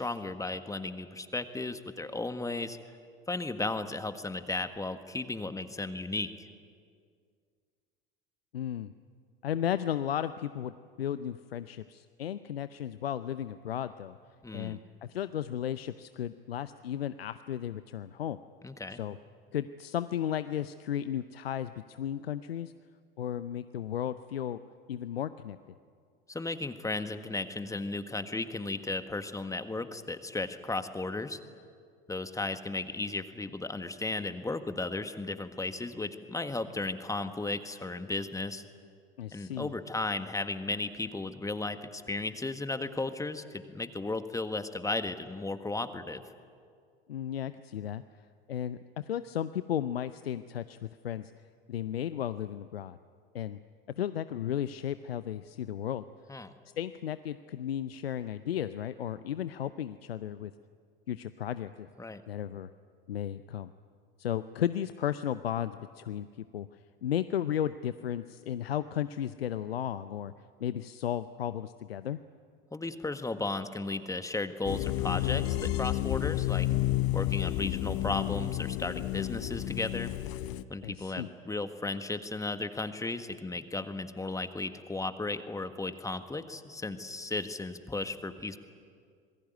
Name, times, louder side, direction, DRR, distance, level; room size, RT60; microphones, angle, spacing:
voice 1, 0.0-2.8 3.3-6.3 14.4-14.8 18.6-19.0 26.3-31.4 32.1-38.6 39.3-46.2 56.3-56.5 62.0-62.2 72.7-76.7 77.1-80.1 80.7-88.6, left 2 dB, 10° left, 9 dB, 1.6 m, -35 dB
voice 2, 8.5-8.9 9.4-14.2 14.5-18.4 18.9-19.2 19.5-22.7 23.2-24.6 24.9-25.6 39.2-39.7 47.1-48.0 48.5-51.3 51.7-53.0 53.3-53.6 54.0-56.0 56.8-60.5 61.1-61.9 62.3-62.7 63.1-63.7 64.2-66.3 66.5-66.7 67.0-70.3 70.6-72.2 80.8-81.3, left 10 dB, 80° left, 13 dB, 0.7 m, -34 dB
sound 1, 74.7-80.6, left 16 dB, 50° left, 1.0 m, -31 dB
27.0 x 21.0 x 9.2 m, 2.1 s
figure-of-eight pair, 75°, 30 cm